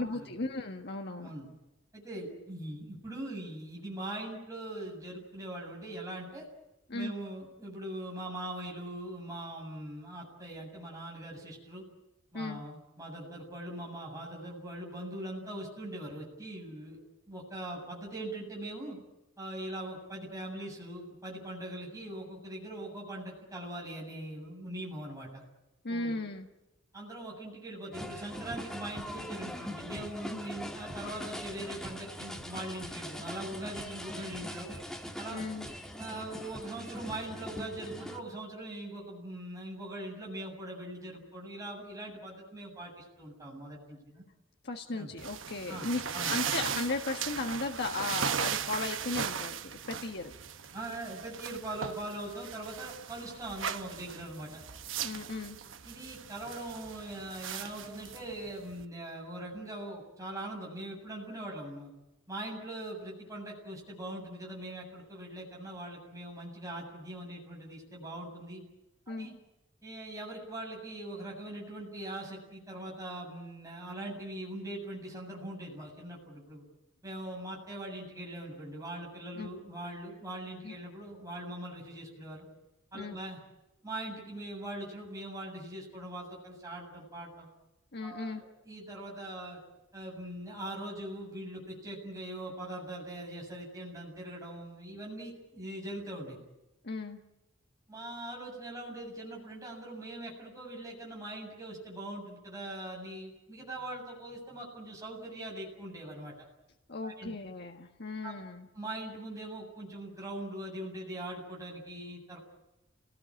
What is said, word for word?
అనుభూతి. హ్మ్. అవునవును. అవును. అయితే ఈ ఇప్పుడు ఈ ఇది మా ఇంట్లో జరుపుకునేవాళ్ళమంటే ఎలా అంటే, హ్మ్. మేము ఇప్పుడు మా మావయ్యలు, మా హ్మ్, అత్తయ్య అంటే మా నాన్నగారి సిస్టరు, మా హ్మ్. మదర్ తరఫు వాళ్ళు, మా మా ఫాదర్ తరఫు వాళ్ళు బంధువులంతా వస్తుండేవారు. వచ్చి ఒక పద్ధతేంటంటే మేము ఆహ్, ఇలా ఒక పది ఫ్యామిలీసు పది పండగలకి ఒక్కొక్క దగ్గర ఒక్కో పండగకి కలవాలి అనే నియమం అనమాట. ఓహ్! హ్మ్. అందరం ఒక ఇంటికెళ్ళిపోతాం. ఇప్పుడు సంక్రాంతికి మా ఇంటికెళ్ళాం. మేము మేము ఆ తర్వాత వేరే పండగకి వాళ్ళ ఇంటికెళ్ళాం. అలా ఉగాదికి ఇంకొకళ్ళ ఇంట్లో అలా హ్మ్. ఆహ్, ఒక సంవత్సరం మా ఇంట్లో ఉగాది జరుపుకుంటాం. ఒక సంవత్సరం ఇంకొక హ్మ్, ఇంకొకళ్ళ ఇంట్లో మేము కూడా వెళ్లి జరుపుకోవడం. ఇలా ఇలాంటి పద్ధతి మేము పాటిస్తూ ఉంటాం మొదటి నుంచిను. ఫస్ట్ హ్మ్. నుంచి. ఓకే. ఆ! మీకు అవును. అంటే వంద శాతం అందరు ద ఆహ్, అది ఫాలో అయితూనే ఉంటారు మీరు ప్రతి ఇయర్. ఆ! ప్రతి ఇయర్ ఫాలో ఫాలో అవుతాం. తర్వాత కలుస్తాం అందరం ఒక దగ్గరనమాట. హ్మ్. హ్మ్. ఇది కలవడం ఆహ్, ఎలా అవుతుందంటే హ్మ్, ఆహ్, ఓ రకంగా ఓ చాలా ఆనందం. మేమెప్పుడు అనుకునేవాళ్ళం. మా ఇంట్లో ప్రతి పండగకి వస్తే బావుంటుంది కదా! మేమెక్కడికో వెళ్ళే కన్నా వాళ్ళకి మేము మంచిగా ఆతిథ్యం అనేటువంటిది ఇస్తే బావుంటుంది. హ్మ్. అని ఎ ఎవరికి వాళ్ళకి ఒక రకమైనటువంటి ఆసక్తి తర్వాత హ్మ్, అలాంటివి ఉండేటువంటి సందర్భం ఉండేది మాకు చిన్నప్పుడు. ఇప్పుడు మేము మా అత్తయ్య వాళ్ళ ఇంటికెళ్ళామనుకోండి. వాళ్ళ పిల్లలు, హ్మ్. వాళ్ళు వాళ్ళ హ్మ్. ఇంటికెళ్ళినప్పుడు వాళ్ళు మమ్మల్ని రిసీవ్ చేసుకునేవారు. హ్మ్. అలాగా మా ఇంటికి మేము వాళ్ళొచ్చినప్పుడు మేము వాళ్ళని రిసీవ్ చేసుకోవడం, వాళ్ళతో కలిసి ఆడటం, పాడటం. హ్మ్. హ్మ్. ఆహ్, ఈ తర్వాత ఆహ్, హ్మ్, ఆ రోజు వీళ్ళు ప్రత్యేకంగా ఏవో పదార్థాలు తయారు చేస్తారు. ఇది తినడం, తిరగడం ఇవన్నీ ఈ జరుగుతూ ఉండేవి. హ్మ్. మా ఆలోచన ఎలా ఉండేది చిన్నప్పుడంటే అందరూ మేము ఎక్కడికో వెళ్ళే కన్నా మా ఇంటికే వస్తే బావుంటుంది కదా! అని మిగతా వాళ్ళతో పోలిస్తే మాకు కొంచెం సౌకర్యాలు ఎక్కువుండేవనమాట. మా ఓకే. ఇంటి ఆ! హ్మ్. మా ఇంటి ముందేమో కొంచెం గ్రౌండు అది ఉండేది ఆడుకోవడానికి. తర్వా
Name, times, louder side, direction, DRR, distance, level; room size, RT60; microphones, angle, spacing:
voice 1, 0.0-1.3 6.9-7.1 12.3-12.6 25.8-26.5 30.3-30.4 35.3-35.7 44.6-50.3 55.0-55.6 69.1-69.3 79.3-79.5 80.6-80.7 82.9-83.2 87.9-88.4 96.8-97.2 106.9-108.7, left 3 dB, 55° left, 3 dB, 1.6 m, -36 dB
voice 2, 1.9-6.4 6.9-11.8 12.3-17.0 17.3-19.0 19.4-25.4 25.9-26.2 26.9-34.7 35.2-35.4 36.0-44.2 44.9-45.1 45.7-46.4 50.7-54.6 55.8-61.9 62.3-68.6 69.1-69.3 69.8-76.6 77.0-82.5 82.9-83.4 83.8-87.5 88.0-89.6 89.9-96.4 97.9-106.3 107.0-107.3 108.2-108.4 108.7-112.4, right 1 dB, 15° right, -2 dB, 7.9 m, -41 dB
sound 1, 27.9-38.2, equal, 5° left, 2.0 m, -42 dB
sound 2, 45.2-58.8, right 7 dB, 70° right, 1.2 m, -38 dB
30.0 x 18.5 x 8.8 m, 0.95 s
head